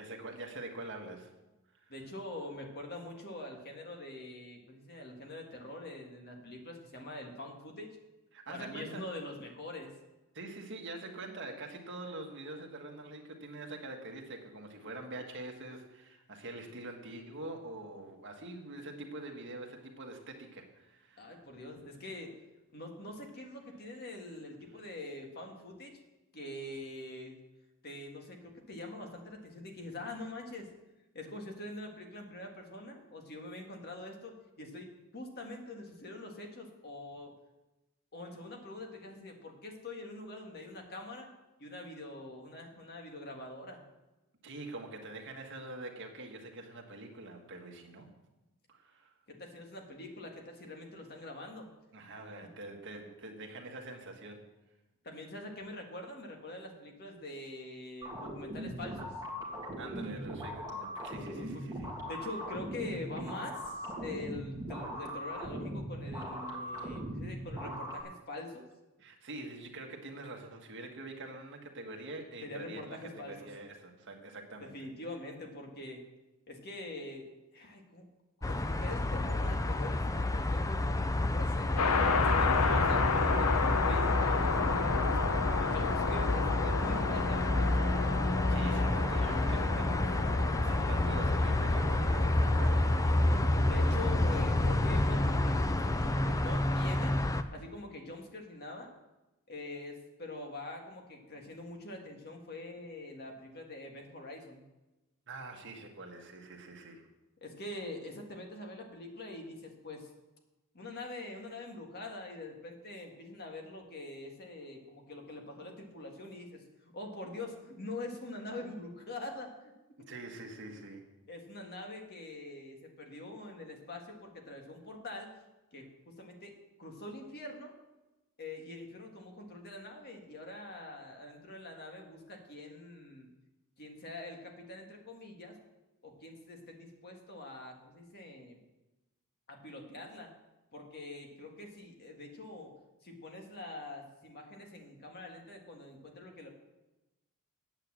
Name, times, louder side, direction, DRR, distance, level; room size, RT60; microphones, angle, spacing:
voice 1, 0.0-1.3 1.7-1.9 8.3-9.1 10.3-21.4 44.4-48.1 48.7-49.1 51.9-54.4 59.8-61.9 69.0-74.9 82.6-83.0 88.5-90.1 90.6-93.3 105.3-107.0 120.1-121.0, right 2 dB, 55° right, 2 dB, 1.6 m, -45 dB
voice 2, 1.9-7.9 8.5-9.9 21.2-22.3 22.7-26.0 26.3-27.4 27.8-30.7 31.1-37.3 38.1-41.3 41.6-43.8 49.3-51.7 55.0-59.1 61.3-61.7 62.1-68.7 72.4-73.5 74.6-76.0 76.5-77.3 77.5-78.0 78.4-85.2 85.6-88.0 93.6-97.1 97.5-98.9 99.5-104.7 107.4-110.1 110.7-119.7 121.3-125.3 125.7-126.5 126.8-127.7 128.4-133.3 133.8-135.6 136.0-138.6 139.5-140.3 140.7-142.7 143.0-146.5, left 2 dB, 45° left, 2 dB, 1.8 m, -44 dB
sound 1, 58.0-68.0, equal, 15° right, 1.8 m, -40 dB
sound 2, 78.4-97.4, left 1 dB, 15° left, 0.4 m, -29 dB
sound 3, 81.8-95.7, left 5 dB, 75° left, 0.7 m, -33 dB
8.9 x 8.4 x 7.5 m, 1.0 s
head